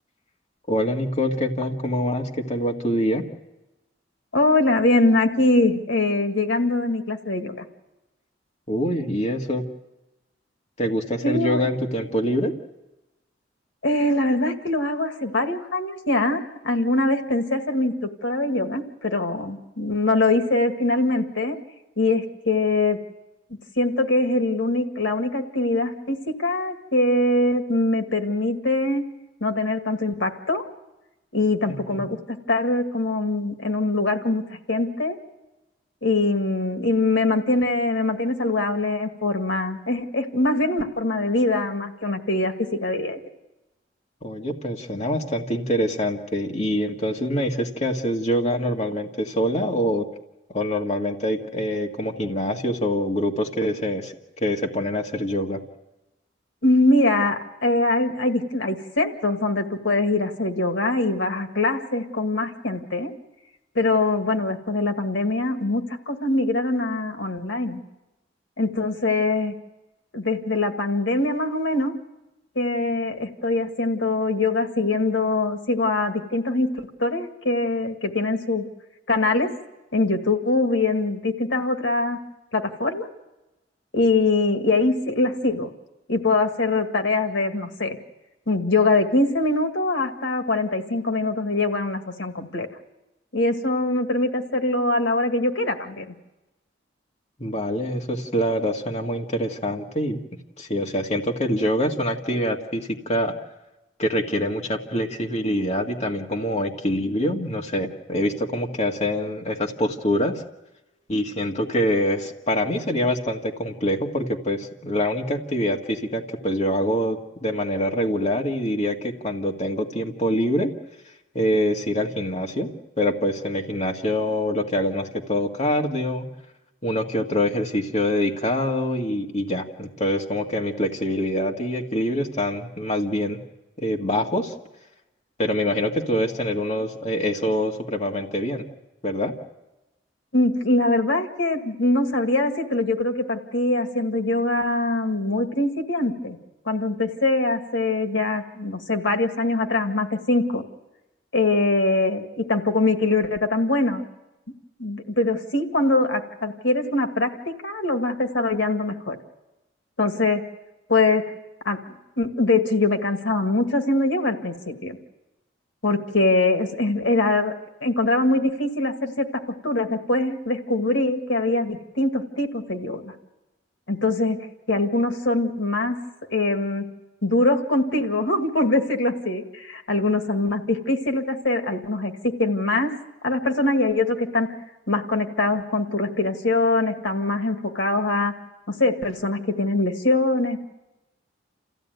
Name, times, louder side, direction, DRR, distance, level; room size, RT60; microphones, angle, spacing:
voice 1, 0.7-3.2 8.7-9.6 10.8-12.5 31.7-32.1 44.2-50.1 50.5-54.1 54.4-55.6 97.4-100.2 100.6-103.3 104.0-110.4 111.1-120.7 121.4-122.7 123.0-126.3 126.8-133.4 133.8-134.5 135.4-138.6 139.0-139.3, equal, 40° left, 2 dB, 1.9 m, -25 dB
voice 2, 4.3-7.6 11.2-11.7 13.8-17.9 18.2-21.6 22.0-23.0 23.8-29.0 29.4-30.6 31.3-35.2 36.0-42.5 42.8-43.2 56.6-63.1 63.8-67.8 68.6-69.5 70.1-71.9 72.6-78.6 79.1-79.5 79.9-82.2 82.5-83.1 83.9-85.7 86.1-88.0 88.5-92.7 93.3-96.1 140.3-146.4 146.7-150.6 151.3-154.0 154.8-159.2 160.0-160.4 160.9-161.2 161.6-161.8 162.2-165.0 165.8-167.5 167.8-173.1 173.9-174.4 174.7-176.0 176.3-176.8 177.2-182.9 183.2-184.5 184.9-188.3 188.7-190.6, left 2 dB, 90° left, 6 dB, 2.1 m, -23 dB
28.5 x 15.5 x 9.3 m, 1.0 s
head